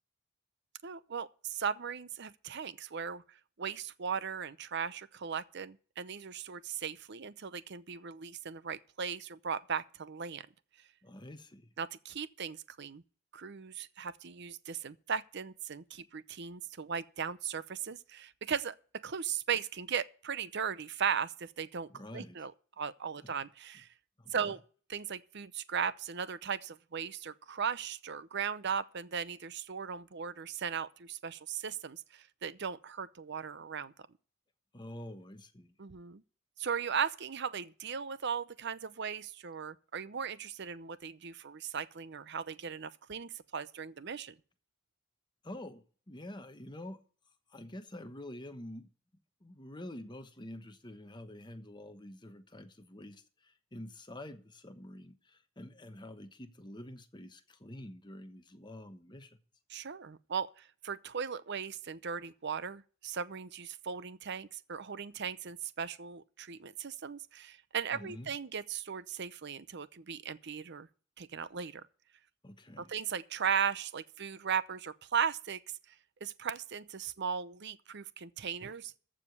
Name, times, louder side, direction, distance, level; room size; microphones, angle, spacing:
voice 1, 0.8-10.5 11.8-13.0 13.3-18.8 19.0-22.5 22.8-23.9 24.3-24.6 24.9-33.9 35.8-36.2 36.6-44.4 59.7-70.9 71.2-71.8 72.8-75.6 76.2-78.9, right 7 dB, 55° right, 0.7 m, -37 dB
voice 2, 11.0-11.7 21.9-22.5 23.2-23.3 24.2-24.5 34.7-35.7 45.4-47.0 47.5-48.9 49.4-59.4 67.9-68.3 72.4-72.9, left 1 dB, 20° left, 1.1 m, -47 dB
14.5 x 5.0 x 8.3 m
head